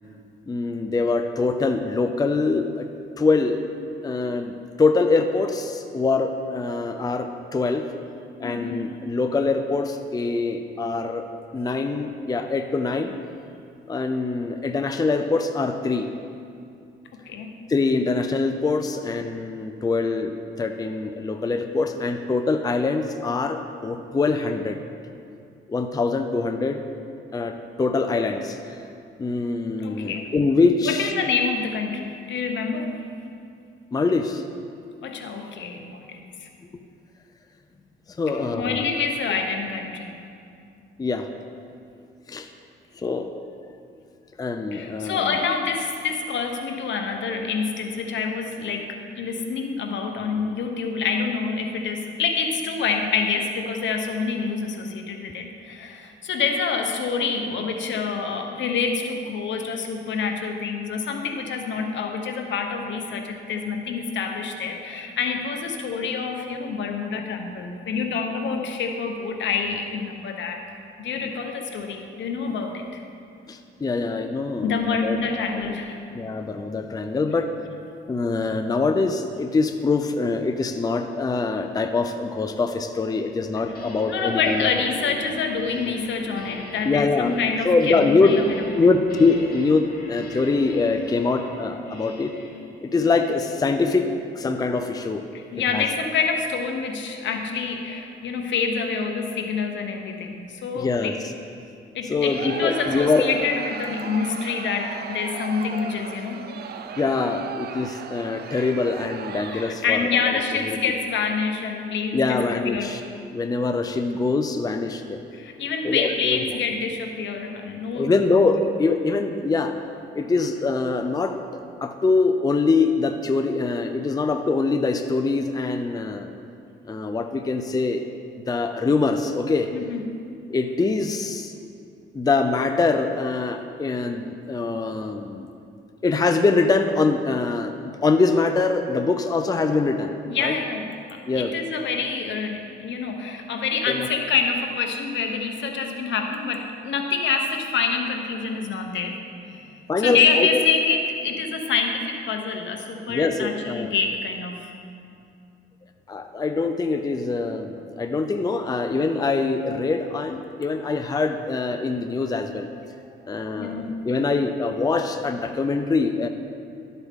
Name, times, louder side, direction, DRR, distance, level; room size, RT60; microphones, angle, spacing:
voice 1, 0.5-2.9 3.2-3.6 4.0-4.5 4.8-7.9 8.4-11.3 11.5-13.1 13.9-16.1 17.7-24.8 25.7-26.8 27.3-28.8 29.2-31.1 33.9-34.4 38.2-38.9 41.0-41.3 42.3-42.5 43.0-43.3 44.4-45.3 73.5-74.8 75.0-75.2 75.7-75.8 76.1-77.5 78.1-84.7 86.8-87.4 87.6-88.4 88.8-92.3 92.8-94.1 94.4-95.2 95.7-95.8 100.7-101.1 102.1-103.3 107.0-110.1 110.7-110.8 112.1-113.0 113.3-115.2 115.8-116.4 117.9-119.8 120.2-121.4 121.8-126.3 126.9-128.0 128.5-129.7 130.5-131.5 132.1-135.5 136.0-140.1 140.4-140.5 141.3-141.5 143.9-144.1 149.9-150.6 153.1-153.9 156.1-162.7 163.3-166.3, left 3 dB, 20° left, 7 dB, 0.5 m, -23 dB
voice 2, 8.4-8.9 17.3-17.6 29.8-30.3 30.8-33.0 35.0-36.5 38.3-40.1 44.7-70.7 71.0-73.0 74.6-76.0 84.1-88.4 95.3-101.2 101.9-106.4 109.5-112.4 112.6-113.0 115.3-118.1 129.7-130.0 140.3-149.2 149.5-149.7 150.0-154.7 163.6-164.0, left 5 dB, 70° left, 4 dB, 1.1 m, -27 dB
sound 1, 83.7-84.1 84.4-94.9, left 3 dB, 50° left, 1.8 m, -40 dB
Crowd, 102.3-110.0, right 6 dB, 55° right, 0.6 m, -36 dB
12.0 x 8.0 x 3.7 m, 2.5 s
cardioid pair, 90°, 20 cm